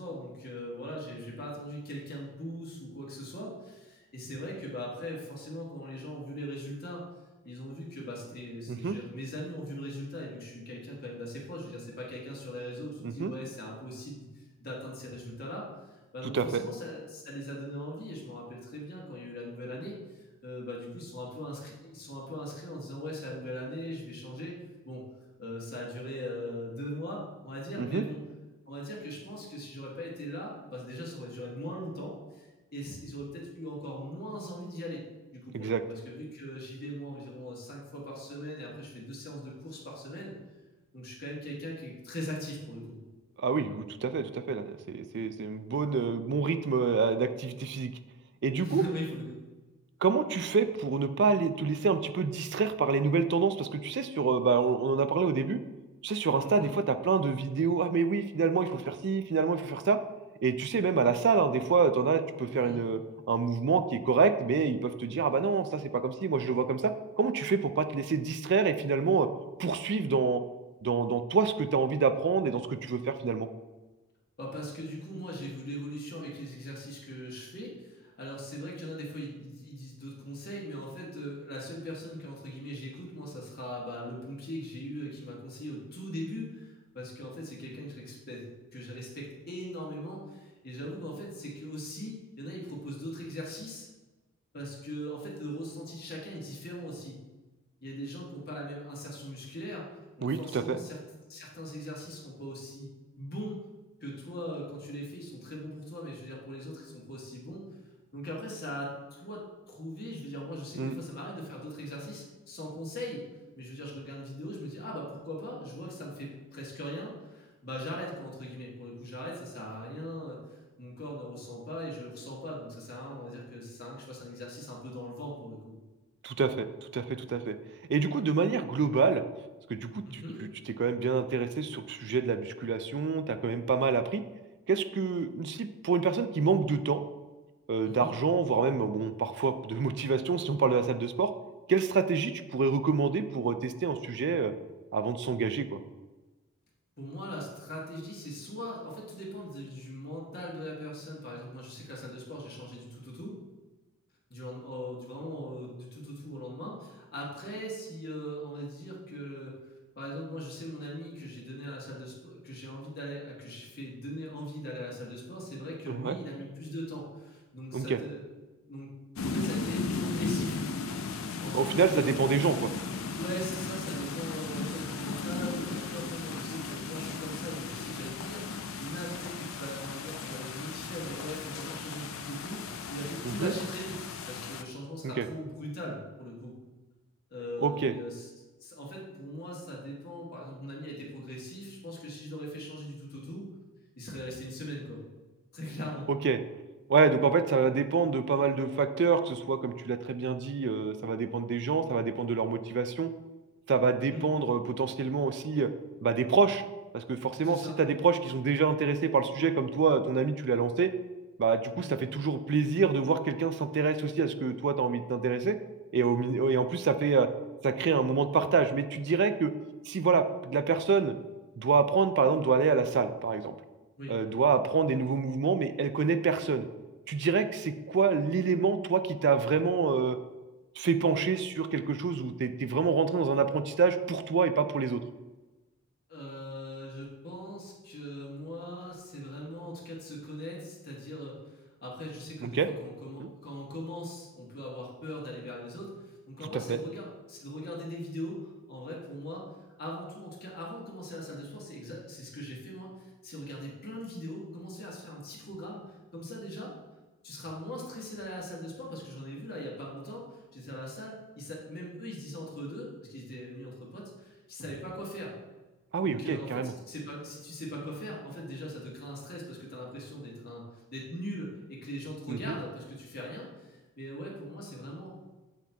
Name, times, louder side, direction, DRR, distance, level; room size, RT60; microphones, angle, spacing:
voice 1, 0.0-7.0 7.4-14.3 14.6-24.5 24.8-25.0 25.4-28.2 28.7-35.0 35.3-40.3 40.9-43.0 48.6-49.4 56.4-56.7 62.6-62.8 74.4-93.9 94.5-97.2 97.8-99.9 100.2-101.0 101.3-102.9 103.2-103.6 104.0-107.6 108.1-113.2 113.6-125.7 130.0-130.4 137.9-138.1 147.0-153.4 154.3-159.5 160.0-168.4 168.7-168.9 169.2-170.6 170.9-172.2 173.2-182.6 182.9-186.5 187.3-188.3 188.6-193.5 194.0-195.0 195.5-196.1 204.1-204.3 207.4-207.8 211.7-211.9 224.0-224.1 236.1-249.4 249.8-256.7 257.2-265.3 266.0-275.1, equal, 45° left, -3 dB, 1.5 m, -40 dB
voice 2, 13.0-13.3 16.3-16.6 27.8-28.0 35.5-35.8 43.4-47.9 48.4-48.8 50.0-55.6 56.0-60.0 60.4-63.0 63.3-66.9 67.2-69.3 69.6-70.4 70.8-73.5 100.2-100.8 110.8-111.0 126.2-126.7 126.9-127.6 127.9-129.2 129.7-130.2 130.8-134.2 134.7-137.0 137.7-141.3 141.7-144.5 144.9-145.8 165.9-166.2 167.7-168.0 171.5-172.7 183.2-183.5 185.0-185.3 187.6-187.9 196.1-196.4 196.9-203.1 203.7-205.7 206.0-206.6 206.9-210.9 211.4-215.6 215.9-217.3 217.6-219.5 219.9-221.1 221.6-223.5 224.1-226.7 227.1-230.2 230.8-235.0 242.4-242.7 243.2-243.3 246.5-246.8 265.9-266.7 272.3-272.6, right 5 dB, 50° right, 12 dB, 0.4 m, -27 dB
sound 1, 169.2-184.6, left 4 dB, 65° left, 0.5 m, -36 dB
8.3 x 4.3 x 3.4 m, 1.1 s
head